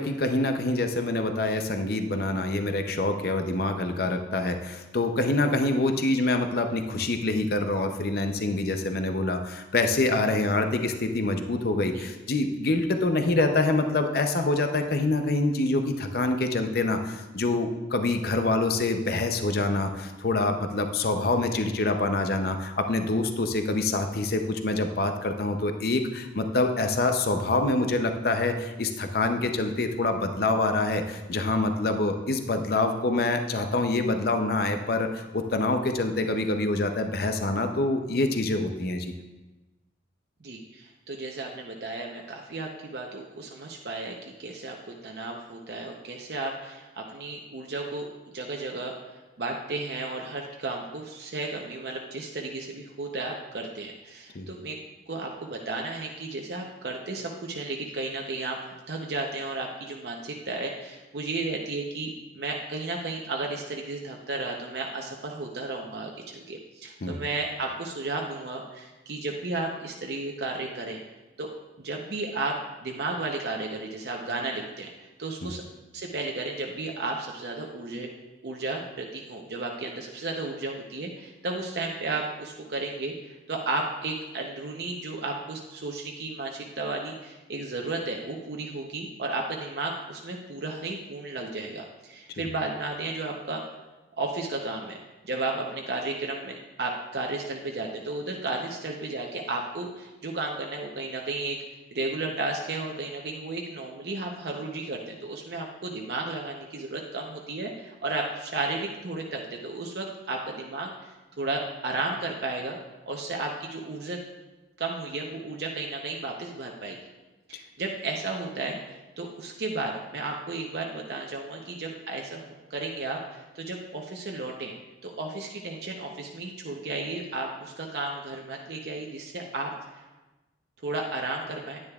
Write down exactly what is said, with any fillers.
कि कहीं न कहीं जैसे मैंने बताया संगीत बनाना ये मेरा एक शौक है और दिमाग हल्का रखता है। तो कहीं न कहीं वो चीज़ मैं मतलब अपनी खुशी के लिए ही कर रहा हूँ और फ्रीलांसिंग भी जैसे मैंने बोला, पैसे आ रहे हैं, आर्थिक स्थिति मजबूत हो गई। जी, गिल्ट तो नहीं रहता है मतलब ऐसा हो जाता है कहीं न कहीं इन चीज़ों की थकान के चलते ना, जो कभी घर वालों से बहस हो जाना, थोड़ा मतलब स्वभाव में चिड़चिड़ापन आ जाना, अपने दोस्तों से कभी साथी से कुछ मैं जब बात करता हूँ तो एक मतलब ऐसा स्वभाव में मुझे लगता है इस थकान के चलते थोड़ा बदलाव आ रहा है, जहाँ मतलब इस बदलाव को मैं चाहता हूँ ये बदलाव ना आए, पर वो तनाव के चलते कभी-कभी हो जाता है बहस आना, तो ये चीज़ें होती हैं। जी। जी, तो जैसे आपने बताया मैं काफ़ी आपकी बातों को समझ पाया कि कैसे आपको तनाव होता है और कैसे आप अपनी ऊर्जा को जगह-जगह बाँटते हैं और हर काम को सहकर्मी मतलब जिस तरीके से भी होता है आप करते हैं। जी। तो मेरे को आपको बताना है कि जैसे आप करते सब कुछ हैं लेकिन कहीं न कहीं आप थक जाते हैं और आपकी जो मानसिकता है वो ये रहती है कि मैं कहीं न कहीं अगर इस तरीके से थकता रहा तो मैं असफल होता रहूँगा आगे चल के। तो हुँ। मैं आपको सुझाव दूँगा कि जब भी आप इस तरीके के कार्य करें, तो जब भी आप दिमाग वाले कार्य करें, जैसे आप गाना लिखते हैं, तो उसको हुँ। सबसे पहले करें जब भी आप सबसे ज़्यादा ऊर्जा ऊर्जा प्रतीक हों। जब आपके अंदर सबसे ज़्यादा ऊर्जा होती है, तब उस टाइम पे आप उसको करेंगे, तो आप एक अंदरूनी जो आपको सोचने की मानसिकता वाली एक ज़रूरत है, वो पूरी होगी और आपका दिमाग उसमें पूरा ही पूर्ण लग जाएगा। फिर जी। बाद में आते हैं जो आपका ऑफिस का काम है। जब आप अपने कार्यक्रम में आप कार्यस्थल पे जाते हैं, तो उधर कार्यस्थल पे जाके आपको जो काम करना है वो कहीं न कहीं एक रेगुलर टास्क है और कहीं न कहीं वो एक नॉर्मली आप हर रोज़ ही करते हैं। तो उसमें आपको दिमाग लगाने की ज़रूरत कम होती है और आप शारीरिक थोड़े थकते हैं। तो उस वक़्त आपका दिमाग थोड़ा आराम कर पाएगा और उससे आपकी जो ऊर्जा कम हुई है, वो ऊर्जा कहीं न कहीं वापस भर पाएगी। जी। जब ऐसा होता है तो उसके बाद मैं आपको एक बात बताना चाहूंगा कि जब ऐसा हो- करेंगे आप, तो जब ऑफिस से लौटें तो ऑफिस की टेंशन ऑफिस में ही छोड़ के आइए, आप उसका काम घर मत लेके आइए, जिससे आप थोड़ा आराम कर पाएं।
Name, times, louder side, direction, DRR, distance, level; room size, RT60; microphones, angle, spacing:
voice 1, 0.0-39.1 54.3-54.5 67.0-67.2 75.4-75.5, left 2 dB, 55° left, 6 dB, 0.6 m, -26 dB
voice 2, 40.4-48.1 48.3-48.9 49.4-54.8 55.1-71.0 71.4-71.5 71.8-75.6 75.9-78.1 78.4-93.6 94.2-95.0 95.2-101.6 101.9-111.1 111.4-112.8 113.1-114.2 114.8-117.0 117.5-122.4 122.7-124.7 125.0-130.0 130.8-131.8, right 2 dB, 60° right, 0 dB, 0.8 m, -33 dB
10.0 x 9.7 x 2.4 m, 1.1 s
head